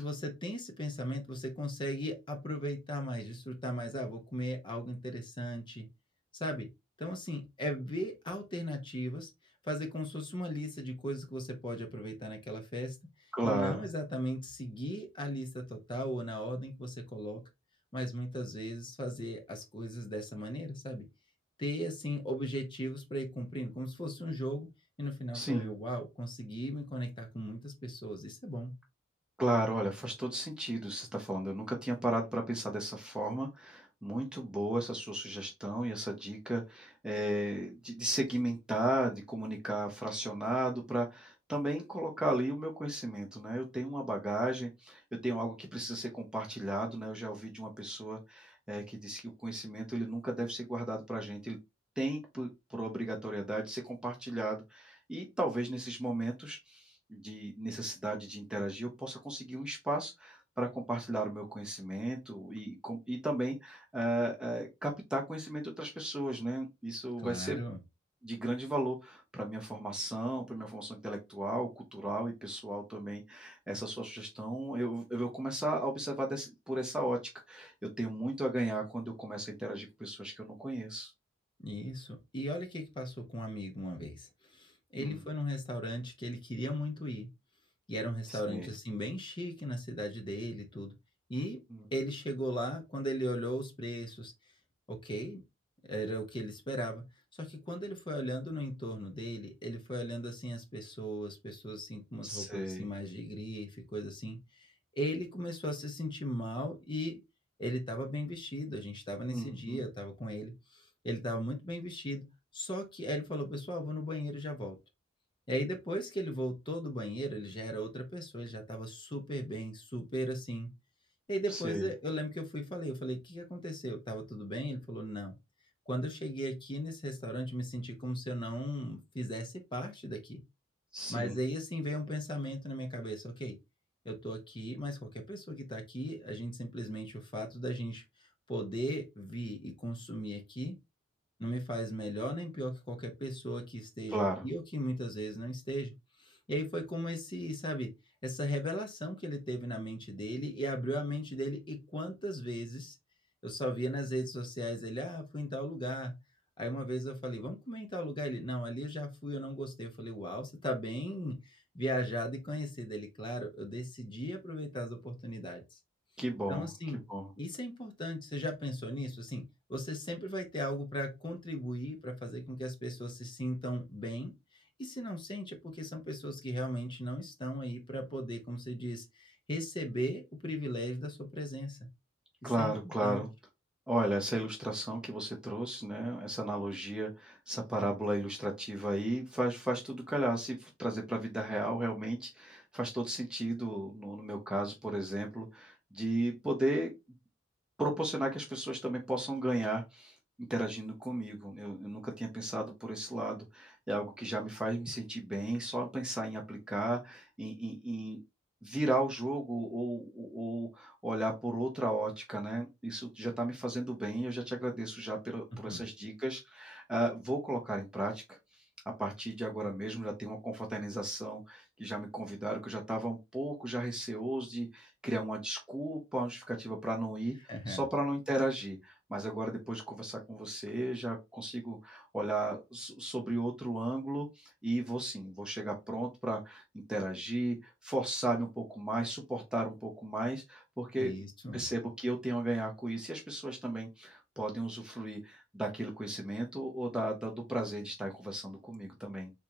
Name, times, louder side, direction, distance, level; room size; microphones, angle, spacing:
voice 1, 0.0-5.9 6.3-6.7 7.0-9.3 9.6-13.0 13.4-17.4 17.9-21.1 21.6-24.7 25.0-28.7 67.2-67.8 81.6-87.3 87.9-90.9 91.3-91.6 91.9-94.3 94.9-95.4 95.9-97.0 97.4-107.2 107.6-112.3 112.5-114.8 115.5-120.7 121.3-125.4 125.9-130.4 131.1-133.6 134.0-140.8 141.4-145.9 146.2-147.9 148.2-152.9 153.4-156.1 156.6-165.8 166.5-167.0 167.4-169.4 169.7-181.9 182.4-183.2 215.7-215.8 227.5-227.8 241.0-241.6, equal, 25° left, 0.8 m, -37 dB
voice 2, 13.3-13.8 25.3-25.7 29.4-51.6 52.0-67.6 68.2-77.2 77.5-81.1 85.0-85.2 88.3-88.7 102.2-102.9 109.3-109.8 121.5-121.9 130.9-131.4 144.1-144.4 166.2-166.7 167.1-167.3 182.4-183.3 183.9-196.9 197.8-208.2 208.6-218.4 219.0-241.2 241.5-249.3, right 1 dB, 5° right, 0.6 m, -35 dB
3.5 x 2.7 x 3.0 m
head